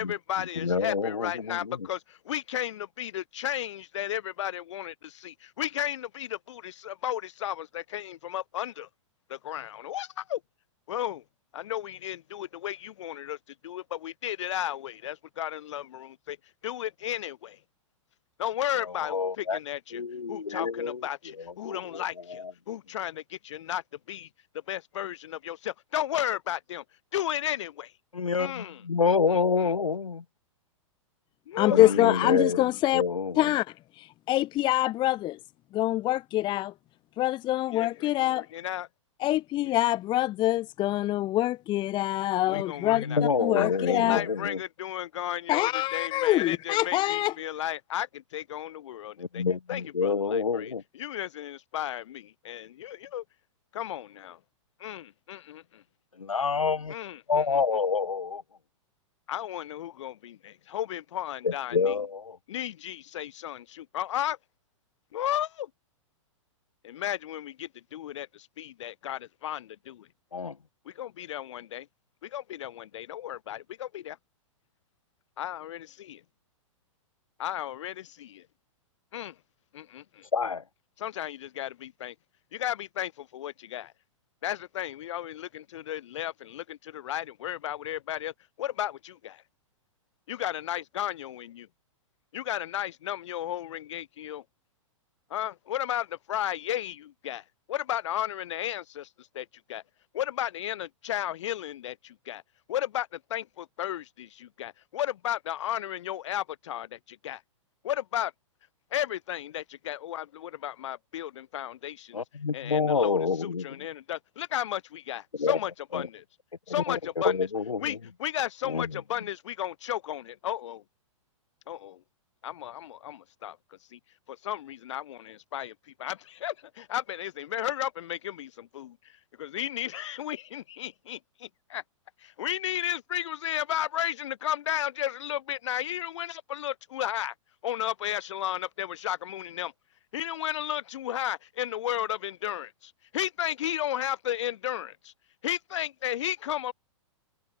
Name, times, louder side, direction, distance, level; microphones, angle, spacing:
voice 1, 0.0-8.9 9.3-10.4 10.9-11.2 11.5-13.4 13.6-16.4 16.6-17.6 18.4-20.0 20.3-24.3 24.7-26.8 27.1-27.9 28.4-28.8 29.1-29.7 31.5-31.8 37.7-38.9 39.6-39.7 42.5-43.2 43.6-49.4 49.7-53.2 53.7-54.4 54.8-55.8 56.9-57.6 59.3-61.9 62.5-64.4 65.1-65.7 66.8-70.1 70.8-71.9 72.2-74.2 75.4-76.2 77.4-78.5 79.1-79.3 79.7-80.2 81.0-82.1 82.5-83.9 84.4-88.3 88.6-89.4 90.3-91.7 92.3-94.4 95.3-99.8 100.1-102.4 102.7-107.4 107.8-108.3 108.9-112.2 112.5-116.2 116.7-117.4 117.8-120.8 121.7-122.0 122.4-123.6 123.9-124.0 124.3-129.0 129.4-131.8 132.2-137.3 137.6-139.7 140.1-145.1 145.4-146.7, left 12 dB, 65° left, 4.6 m, -34 dB
voice 2, 0.6-1.8 18.8-19.6 19.9-21.1 21.4-22.0 22.3-22.5 28.1-30.2 31.7-32.6 32.9-33.5 42.5-42.6 42.9-44.6 49.2-50.8 56.2-56.9 57.3-58.4 61.4-62.4 70.3-70.6 80.3-80.6 112.1-113.9 115.3-115.6 115.9-116.1 116.7-117.0 117.2-118.0 118.6-119.0, left 5 dB, 90° left, 4.1 m, -28 dB
voice 3, 31.6-33.0 33.4-33.7 34.0-35.4 35.7-36.7 37.2-38.4 39.2-43.1 43.4-44.2 45.5-47.3, left 15 dB, 30° left, 1.0 m, -25 dB
hypercardioid pair, 120°, 17 cm